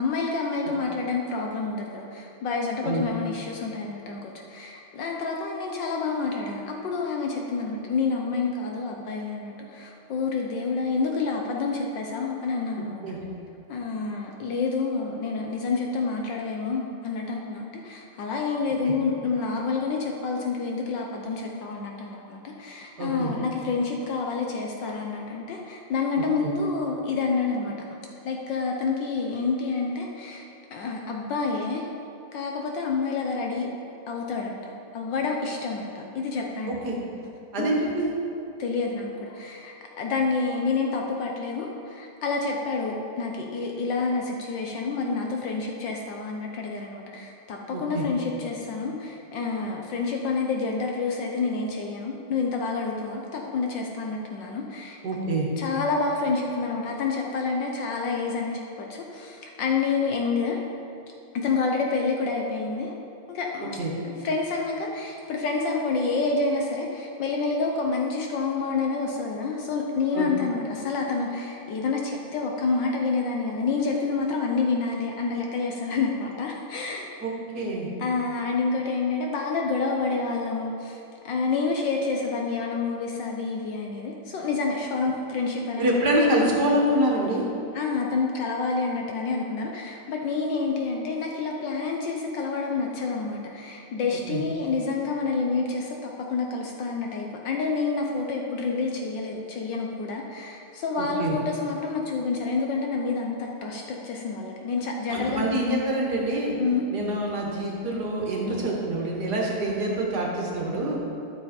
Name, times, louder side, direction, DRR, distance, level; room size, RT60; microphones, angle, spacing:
voice 1, 0.0-13.0 13.7-27.7 28.2-30.4 30.7-31.8 32.3-33.7 34.1-36.8 37.6-37.7 38.6-55.0 55.6-60.6 61.3-62.9 63.3-63.8 64.0-77.1 78.0-85.9 87.7-105.4 106.6-106.8 108.5-108.6, left 4 dB, 65° left, 0 dB, 1.3 m, -28 dB
voice 2, 23.0-23.3 26.4-26.5 36.8-37.0 37.5-38.1 47.7-48.1 55.0-55.5 63.8-63.9 70.1-70.3 77.2-77.9 85.8-87.4 94.3-94.4 101.0-101.4 105.1-106.5 106.9-111.0, right 1 dB, 55° right, -2 dB, 1.6 m, -26 dB
11.5 x 6.5 x 4.2 m, 2.7 s
omnidirectional pair, 2.4 m